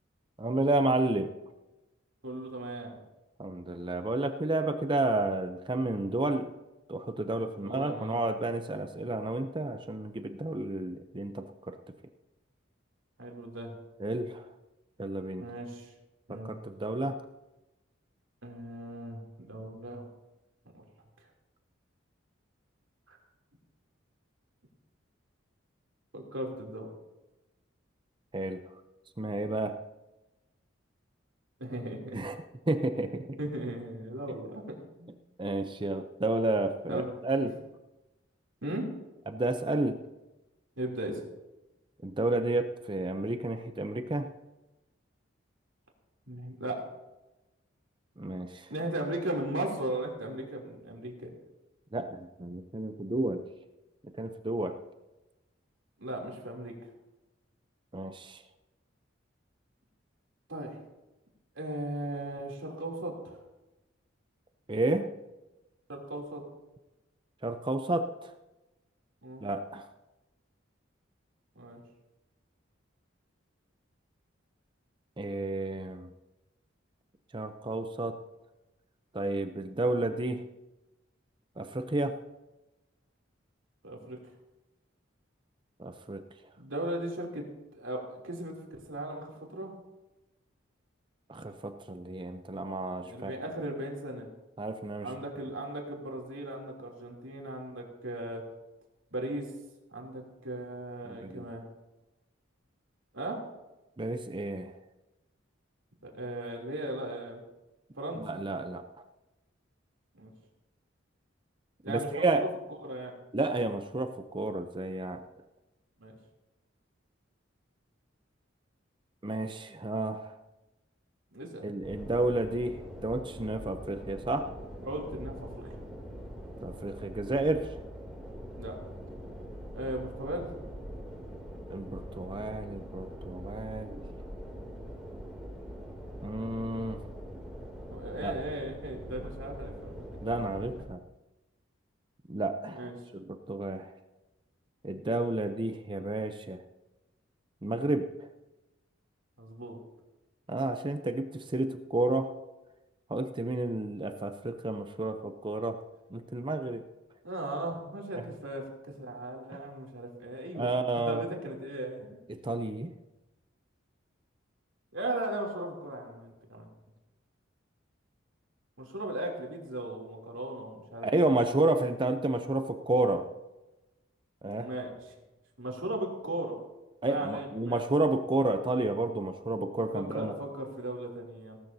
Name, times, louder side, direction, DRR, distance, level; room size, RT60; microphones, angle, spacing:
voice 1, 0.4-1.3 3.4-6.5 6.9-11.8 14.0-14.5 15.0-15.4 16.3-17.2 28.3-28.6 29.2-29.8 32.1-32.4 32.7-33.4 35.4-37.6 39.3-40.0 42.0-44.3 48.2-48.7 51.9-53.4 54.2-54.8 57.9-58.4 64.7-65.1 67.4-68.3 69.4-69.9 75.2-76.1 77.3-78.2 79.1-80.4 81.6-82.2 85.8-86.2 91.3-93.3 94.6-95.1 101.1-101.5 104.0-104.7 108.2-108.8 111.9-112.5 113.3-115.2 119.2-120.4 121.6-124.5 126.6-127.8 131.7-134.0 136.2-137.0 138.2-138.3 140.2-141.0 142.3-143.9 144.8-146.6 147.6-148.3 150.5-152.3 153.1-155.8 156.1-156.8 158.1-158.2 160.5-161.2 162.3-162.9 171.0-173.3 174.4-174.7 177.0-180.3, right 2 dB, 25° right, 8 dB, 0.6 m, -31 dB
voice 2, 2.2-3.0 7.6-8.2 13.2-13.7 15.4-15.9 16.3-16.5 18.4-20.1 20.7-20.8 23.1-23.2 26.1-26.9 31.6-32.2 33.4-35.1 36.9-37.1 38.6-38.9 40.8-41.2 46.3-46.8 48.7-51.3 56.0-56.7 60.5-60.8 61.5-63.4 65.9-66.4 69.2-69.4 71.5-71.8 83.8-84.2 86.6-87.5 87.7-89.7 93.0-94.3 95.0-98.4 99.1-99.5 99.9-101.7 103.1-103.4 106.0-107.4 108.0-108.3 110.1-110.3 111.8-112.5 112.8-113.1 116.0-116.2 121.3-121.6 124.8-125.7 128.6-128.8 129.7-130.5 137.9-140.5 142.7-143.0 149.4-149.8 157.2-158.6 159.0-160.8 161.1-162.2 164.9-166.7 168.8-171.1 174.6-175.1 175.6-176.6 177.0-177.8 179.7-181.6, right 1 dB, 80° right, 0 dB, 3.1 m, -37 dB
sound 1, 121.8-140.9, equal, 5° right, 2.8 m, -43 dB
18.0 x 13.0 x 2.8 m, 1.0 s
head